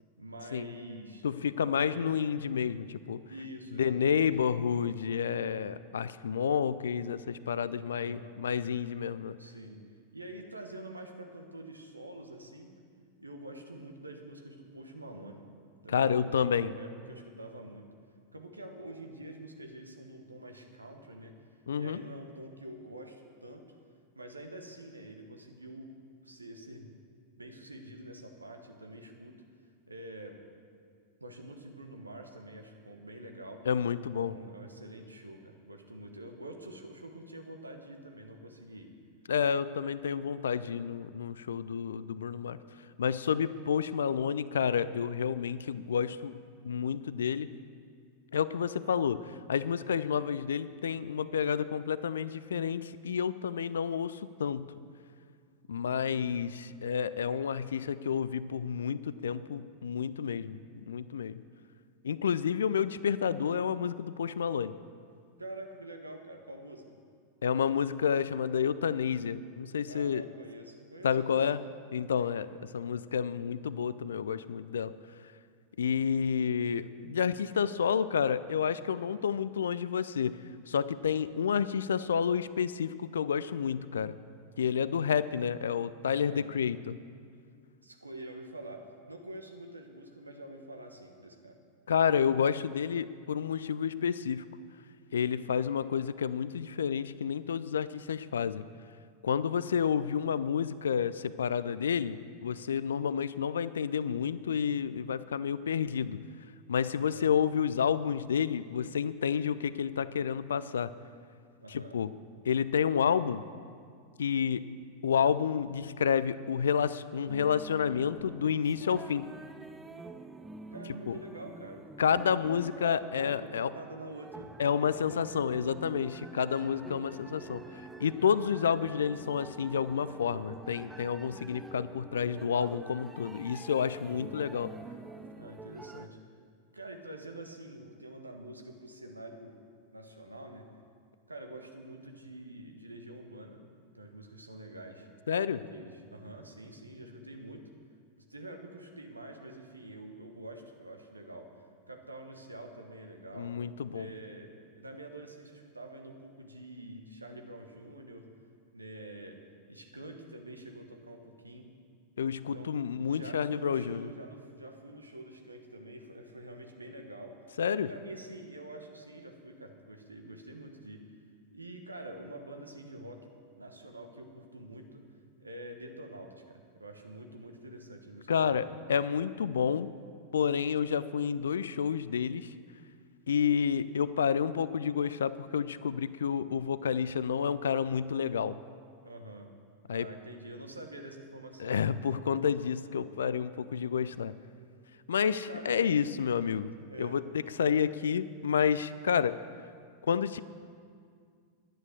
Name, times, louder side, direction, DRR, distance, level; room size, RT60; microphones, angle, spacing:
voice 1, 0.2-1.2 1.7-2.2 3.3-4.3 7.9-8.4 9.4-9.8 10.1-12.7 13.2-15.4 15.8-17.9 18.3-21.4 21.8-23.7 24.1-26.0 26.2-27.0 27.4-29.4 29.9-30.4 31.2-33.6 34.1-38.9 65.4-67.0 69.9-71.5 72.2-72.3 86.1-86.5 87.8-91.6 106.9-107.3 111.6-112.0 120.7-121.9 123.4-124.5 126.6-127.4 133.9-134.3 135.4-136.2 136.7-139.6 139.9-140.7 141.3-143.6 143.9-145.1 145.7-147.7 148.2-151.5 151.9-153.6 153.9-158.3 158.7-159.4 159.7-161.7 162.3-162.8 163.0-167.4 167.7-171.1 171.5-175.0 175.4-178.6 189.0-189.5 189.8-191.8 192.8-193.2 195.4-195.8 196.9-197.2 197.6-197.7, right 1 dB, 80° right, 4 dB, 1.2 m, -46 dB
voice 2, 1.2-3.2 3.7-9.4 15.9-16.7 21.7-22.0 33.7-34.4 39.3-42.6 43.0-46.4 46.6-47.5 48.3-54.7 55.7-60.6 60.9-61.4 62.0-64.7 67.4-70.2 71.0-71.6 71.9-72.5 72.7-74.9 75.8-80.4 80.7-84.2 84.6-87.0 91.9-94.4 95.1-98.7 99.2-106.2 106.7-110.9 111.7-112.1 112.4-113.4 114.2-114.7 115.0-119.3 121.1-121.2 122.0-123.7 124.6-127.6 128.0-134.7 145.3-145.7 153.3-154.1 162.2-164.1 167.6-167.9 178.3-179.9 180.3-182.5 183.3-188.5 189.9-190.1 191.6-194.3 195.1-196.7 197.0-197.2 197.6-199.4 200.1-200.4, left 7 dB, 65° left, 15 dB, 0.4 m, -30 dB
sound 1, 117.3-136.1, right 3 dB, 10° right, 0.5 m, -47 dB
11.0 x 9.9 x 6.7 m, 2.1 s
figure-of-eight pair, 90°, 0 cm